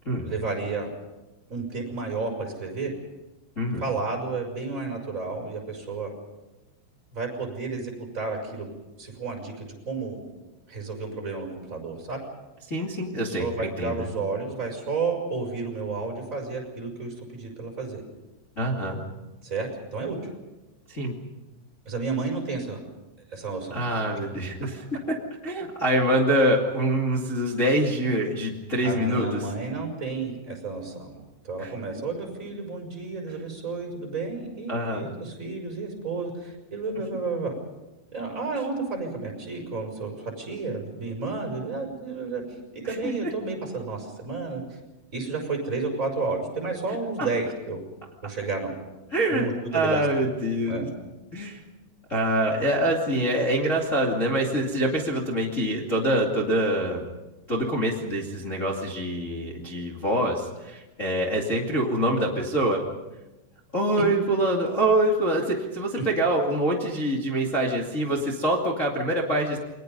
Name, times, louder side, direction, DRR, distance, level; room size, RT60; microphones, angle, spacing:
voice 1, 0.2-0.9 1.5-2.9 3.8-6.1 7.1-8.7 9.0-10.2 10.7-12.2 13.2-18.0 19.4-20.3 21.9-22.8 23.3-23.8 28.8-31.2 31.4-37.5 38.1-42.4 42.7-44.6 45.1-47.8 48.2-48.7 49.3-50.0 50.6-50.9 64.0-64.1 65.9-66.0, right 4 dB, 15° right, 2 dB, 5.5 m, -31 dB
voice 2, 12.7-14.1 18.5-19.0 20.9-21.1 23.7-25.1 25.4-29.4 31.6-31.7 34.7-35.1 42.8-43.3 49.1-49.5 49.7-50.8 51.3-51.6 52.1-57.0 57.5-62.8 63.7-69.6, right 1 dB, 30° left, -2 dB, 1.5 m, -25 dB
29.0 x 22.5 x 5.4 m, 1.1 s
omnidirectional pair, 5.8 m